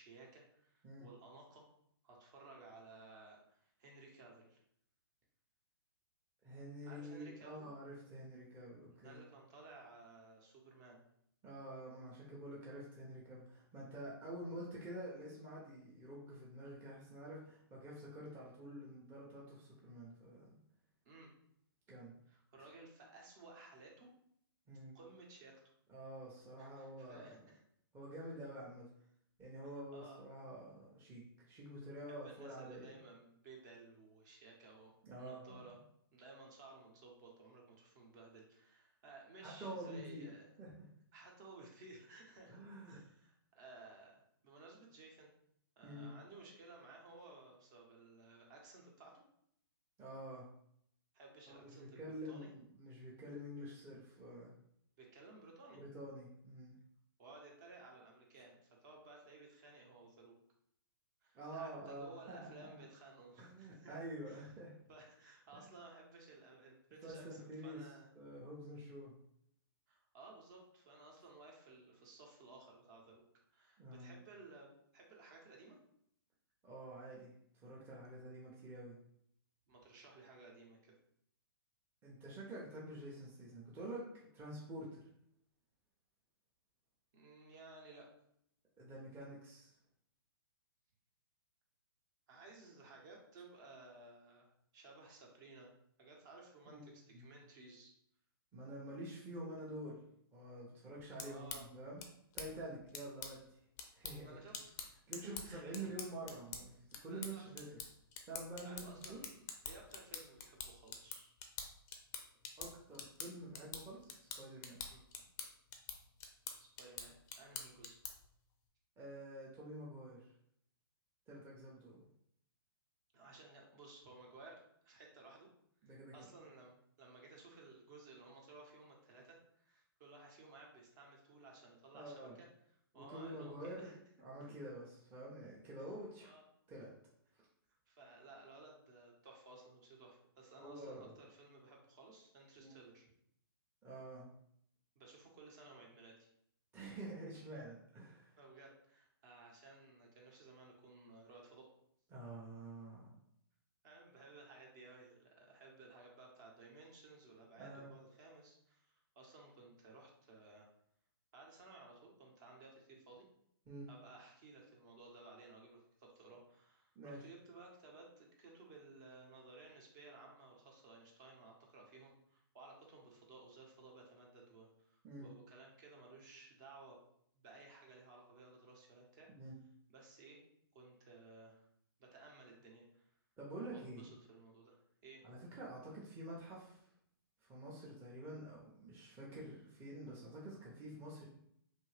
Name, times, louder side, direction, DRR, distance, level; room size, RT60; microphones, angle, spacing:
voice 1, 0.0-1.7 2.0-4.6 6.8-7.7 8.9-11.0 21.0-21.3 22.3-24.1 24.9-25.6 26.6-27.6 29.9-30.3 32.1-35.8 36.1-40.5 41.1-42.6 42.9-45.3 45.8-49.2 51.1-52.0 52.2-52.5 55.0-55.8 57.2-60.3 61.2-64.5 64.9-68.1 69.9-73.2 73.5-75.8 79.7-80.9 87.1-88.1 92.3-95.7 96.0-97.9 101.2-101.7 104.2-104.8 105.2-105.9 107.1-107.9 108.6-111.3 114.9-115.0 116.6-118.0 123.1-125.5 125.8-132.5 132.9-134.0 136.2-136.5 137.9-143.1 144.9-146.3 148.4-151.7 153.8-160.7 161.3-163.2 163.9-177.0 177.3-179.3 179.9-180.4 180.7-181.6 182.0-183.2 183.6-185.3, right 3 dB, 45° right, -1 dB, 1.0 m, -58 dB
voice 2, 6.4-9.2 11.4-20.6 21.9-22.2 24.7-25.0 25.9-27.4 27.9-28.9 29.4-33.0 35.0-35.6 39.4-40.3 40.6-40.9 42.5-43.0 45.8-46.1 50.0-50.5 51.5-54.5 55.8-56.8 61.3-62.8 63.4-64.7 65.5-65.7 67.0-67.8 68.1-69.2 73.8-74.2 76.6-77.3 77.6-79.0 82.0-85.0 88.8-89.7 96.7-97.3 98.5-100.0 100.3-102.0 102.3-103.5 103.9-104.6 105.1-107.7 108.3-109.2 112.6-114.8 119.0-120.3 121.3-122.0 125.8-126.3 131.9-132.4 132.9-133.9 134.2-136.3 136.7-136.9 140.6-141.1 142.6-142.8 143.8-144.3 146.7-148.3 152.1-153.1 157.6-157.9 163.7-163.9 167.0-167.2 175.0-175.3 179.4-179.5 183.4-184.1 185.2-186.8 187.4-191.3, right 1 dB, 15° right, -5 dB, 0.7 m, -48 dB
sound 1, 101.0-118.3, left 6 dB, 25° left, 0.4 m, -49 dB
2.8 x 2.6 x 3.1 m, 0.70 s
hypercardioid pair, 130°, 13 cm